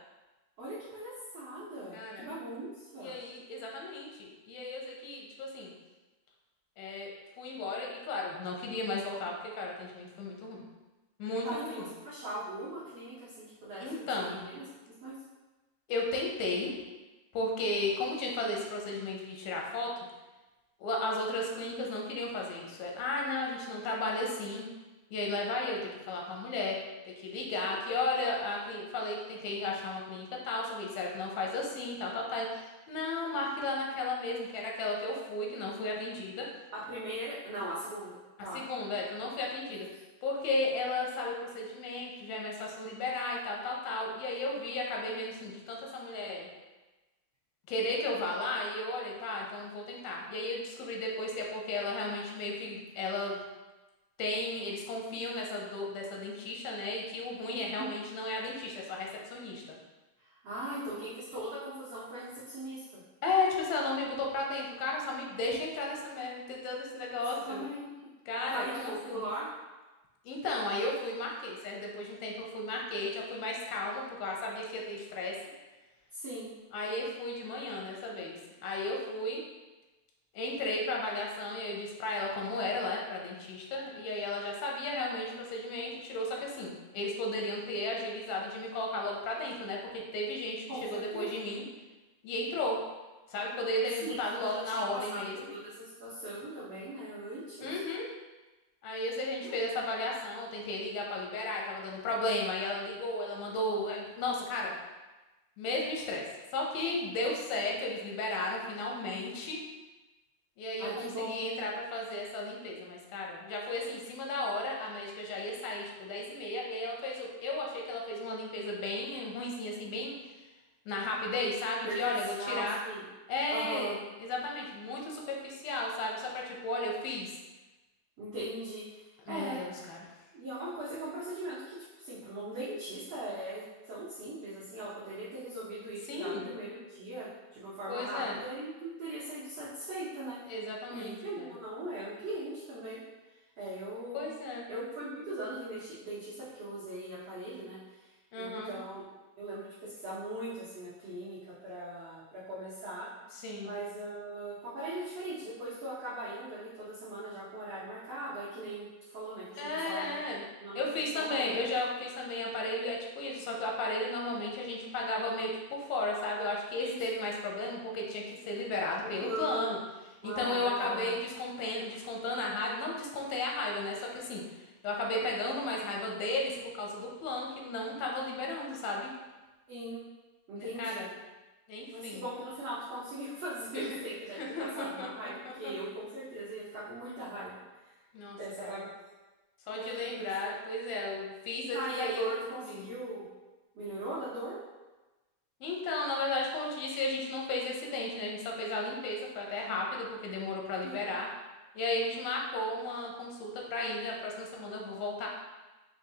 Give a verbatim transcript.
Olha que palhaçada, que Cara, e bagunça. aí, exatamente. E aí eu sei que, tipo assim, é, fui embora e, claro, não queria mais voltar porque, cara, o atendimento foi muito ruim. Muito Mas você ruim. conseguiu achar alguma clínica assim que pudesse Então, resolver essas questões? eu tentei, porque como tinha que fazer esse procedimento de tirar foto, o- as outras clínicas não queriam fazer isso. É, ah, não, a gente não trabalha assim. E aí lá vai eu ter que falar com a mulher, ter que ligar, que olha, a clínica, falei que tentei achar uma clínica tal, só que disseram que não faz assim, tal, tal, tal. Não, marque lá naquela mesmo, que era aquela que eu fui, que não fui atendida. A primeira, não, a segunda. A Tá. segunda, é, que eu não fui atendida. Porque ela sabe o procedimento, já é mais fácil liberar e tal, tal, tal. E aí eu vi, acabei vendo assim, de tanto essa mulher querer que eu vá lá, e eu olhei, tá, então eu vou tentar. E aí eu descobri depois que é porque ela realmente meio que, ela tem, eles confiam nessa, do- dessa dentista, né, e que o ruim é realmente não é a dentista, é só a recepcionista. Ah, então quem fez toda a confusão foi a recepcionista. É, tipo assim, ela não me botou pra dentro, cara, só me deixa entrar nessa merda, tentando esse Só negócio. me... Cara, Aí como tu foi assim? lá? Então, aí eu fui e marquei, certo? Depois de um tempo eu fui e marquei, já fui mais calma, porque eu já sabia que ia ter estresse. Sim. Aí eu fui de manhã dessa vez. Aí eu fui, entrei pra avaliação e aí eu disse pra ela como era, né, pra dentista. E aí ela já sabia realmente o procedimento e tirou, só que assim, eles poderiam ter agilizado de me colocar logo pra dentro, né? Porque teve gente que Com chegou depois de certeza. mim e entrou, sabe? Poderia ter me Sim, botado logo já tinha na ordem passado por mesmo. toda essa situação também, né? Antes. Uhum. Aí eu sei que a gente fez essa avaliação, eu tentei ligar pra liberar, tava dando problema, aí ela ligou, ela mandou. Nossa, cara, mesmo estresse. Só que deu certo, eles liberaram finalmente. E aí eu Ai, que consegui bom. entrar pra fazer essa limpeza. Mas, cara, já foi assim, em cima da hora, a médica já ia sair, tipo, dez e meia. E aí ela fez. o- Eu achei que ela fez uma limpeza bem ruimzinha, assim, bem na rapidez, sabe? De olha, eu vou Superficial, tirar. sim. Aham. É, exatamente, muito superficial, sabe? Só pra tipo, olha, eu fiz. Entendi. Meu É, Deus, cara. e é uma coisa que é um procedimento que, tipo assim, para um dentista é tão simples, assim, ela poderia ter resolvido isso já no Sim, primeiro dia, de uma forma pois é, rápida, e tu teria sido satisfeita, né? E exatamente, querendo ou cara. não, é o cliente também. É, Pois eu, é. eu fui muitos anos em denti- dentista, porque eu usei aparelho, né? Aham. Então, eu lembro de pesquisar muito, assim, na clínica para para começar, Sim. mas ah, com aparelho é diferente, depois tu acaba indo ali toda semana já com horário marcado, aí que nem tu falou, né, que É, tinha uma sala que é. não Eu fiz também. Eu funciona. já fiz também aparelho, é tipo isso. Só que o aparelho normalmente a gente pagava meio que por fora, sabe? Eu acho que esse teve mais problema porque tinha que ser liberado O pelo plano. plano. Então Ah, eu verdade. acabei descontando, descontando a raiva. Não descontei a raiva, né? Só que assim, eu acabei pegando mais raiva deles por causa do plano que não tava liberando, sabe? Sim, E, cara, entendi. Mas que bom enfim. que no final tu conseguiu fazer sem ter passado uma raiva, porque eu com certeza ia ficar com muita raiva Nossa, dessa cara. bagunça. Só de lembrar, pois é, eu fiz Tá, aqui e agora tu aí vim. conseguiu? Melhorou da dor? Então, na verdade, como eu te disse, a gente não fez esse dente, né? A gente só fez a limpeza, foi até rápido, porque demorou pra Sim. liberar. E aí a gente marcou uma consulta pra ir, na próxima semana eu vou voltar.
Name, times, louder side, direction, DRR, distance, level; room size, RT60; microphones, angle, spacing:
voice 1, 0.6-3.1 11.4-14.6 15.0-15.1 36.7-38.6 39.7-39.8 57.7-58.0 60.3-63.0 67.1-68.0 68.5-69.5 76.1-76.5 90.7-91.3 94.0-95.2 95.5-97.7 99.4-99.6 110.8-111.4 121.8-122.0 122.4-123.0 123.5-124.0 128.2-129.6 130.3-140.4 140.9-143.0 143.6-144.2 144.7-147.8 148.4-149.0 149.4-153.1 153.6-158.9 159.1-160.1 160.6-161.5 166.8-167.0 169.2-169.8 170.2-171.1 179.7-180.0 180.5-181.0 181.9-187.6 188.4-188.9 189.7-190.5 191.7-193.2 193.7-194.6 200.8-201.1, right 1 dB, 80° right, -11 dB, 1.3 m, -40 dB
voice 2, 1.9-2.3 3.0-5.7 6.8-10.6 11.2-11.9 13.8-14.4 15.9-16.7 17.3-20.1 20.8-24.7 25.1-26.8 27.1-36.5 38.5-39.9 40.2-46.5 47.7-53.4 54.2-59.8 63.2-67.6 68.3-69.2 70.3-75.4 76.7-79.4 80.3-91.6 92.2-92.8 93.3-95.4 97.6-98.1 98.8-104.7 105.6-106.3 106.5-109.6 110.6-120.2 120.9-122.8 123.3-127.4 129.2-130.0 136.1-136.5 137.9-138.4 140.5-141.5 144.1-144.7 148.3-148.8 153.3-153.8 159.6-160.4 160.8-169.8 170.2-174.4 174.8-179.1 180.5-181.1 181.7-182.3 183.7-184.0 184.4-185.7 188.1-188.8 189.7-192.4 192.6-192.9 195.6-201.3 201.8-205.3, left 2 dB, 85° left, -1 dB, 2.5 m, -34 dB
6.2 x 2.3 x 2.7 m, 1.1 s
omnidirectional pair, 4.1 m